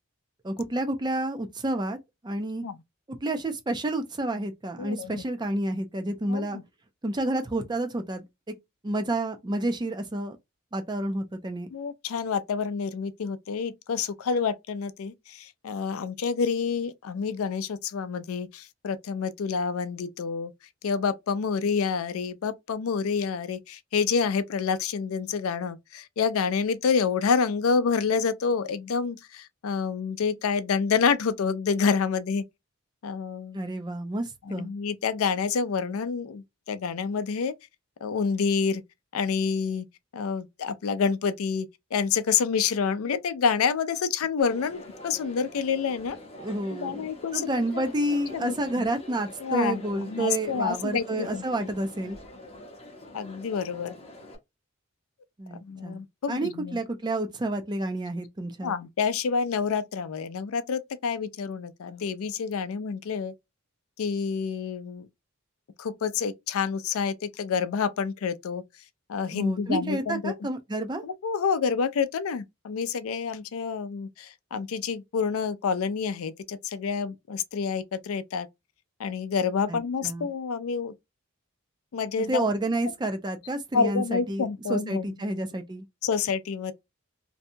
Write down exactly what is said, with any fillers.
अ, कुठल्या-कुठल्या उत्सवात आणि हां. कुठले असे स्पेशल उत्सव आहेत का? हो, आणि हो, हो. स्पेशल गाणी आहेत का जे हो, तुम्हाला हो. तुमच्या घरात होतातच होतात. एक मजा मजेशीर असं वातावरण होतं त्याने? खूप छान वातावरण निर्मिती होते. इतकं सुखद वाटतं ना ते. अ, आमच्या घरी आम्ही गणेशोत्सवामध्ये प्रथम तुला वंदितो किंवा बाप्पा मोरया रे, बाप्पा मोरया रे, हे जे आहे प्रल्हाद शिंदेचं गाणं, या गाण्याने तर एवढा रंग भरला जातो एकदम अ, म्हणजे काय दणदणाट होतो अगदी घरामध्ये. अ, अरे वाह! मस्त. आणि त्या गाण्याचं वर्णन त्या गाण्यामध्ये अ, उंदीर आणि अ, आपला गणपती यांचं कसं मिश्रण म्हणजे ते गाण्यामध्ये असं छान वर्णन इतकं सुंदर केलेलं आहे ना, ते हो. गाणं ऐकून तो सगळ्यांना गणपती खूप छान असा वाटतं. घरात नाचतोय, हां, बोलतोय, मस्त असं वावरतोय काहीतरी असं वाटत असेल. अगदी बरोबर. अ, अच्छा. खूप आणि मजा येते. कुठल्या-कुठल्या उत्सवातली गाणी आहेत तुमच्या? हां, त्याशिवाय नवरात्रामध्ये, नवरात्रात तर काय विचारू नका. देवीचे गाणे म्हटले, की खूपच एक छान उत्साह येतो. एक तर गरबा आपण खेळतो. अ, हो. हिंदी तुम्ही गाणी खेळता पण का देतो. ग गरबा? हो, हो, हो. गरबा खेळतो ना. आम्ही सगळे आमच्या अं, आमची जी पूर्ण कॉलनी आहे, त्याच्यात सगळ्या स्त्रिया एकत्र येतात आणि गरबा पण अच्छा. मस्त आम्ही मग ते मजेदार ऑर्गनाइज करतात का ऑर्गनाइज स्त्रियांसाठी करतो. हो. सोसायटीच्या ह्याच्यासाठी? सोसायटीवर.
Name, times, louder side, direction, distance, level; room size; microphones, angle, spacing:
voice 1, 0.4-2.0 2.2-2.6 3.2-6.6 7.0-8.2 8.8-10.4 10.7-11.7 33.5-34.7 46.4-52.2 55.4-56.0 56.3-58.7 69.3-71.0 79.7-80.3 82.2-84.4 84.7-85.8, right 1 dB, 20° right, 0.4 m, -30 dB
voice 2, 4.8-5.2 6.3-6.6 11.7-20.5 20.8-32.4 33.0-33.6 34.5-37.6 38.0-38.8 39.1-39.9 40.1-46.2 46.7-47.9 48.3-48.5 49.4-51.4 53.1-53.9 55.7-56.8 58.6-63.3 64.0-65.1 65.8-68.6 69.1-70.3 71.0-78.5 79.0-80.9 81.9-82.5 83.7-85.4 86.0-86.7, left 5 dB, 85° left, 0.4 m, -28 dB
Crowd, 44.4-54.3, left 1 dB, 30° left, 0.7 m, -45 dB
2.6 x 2.2 x 2.6 m
head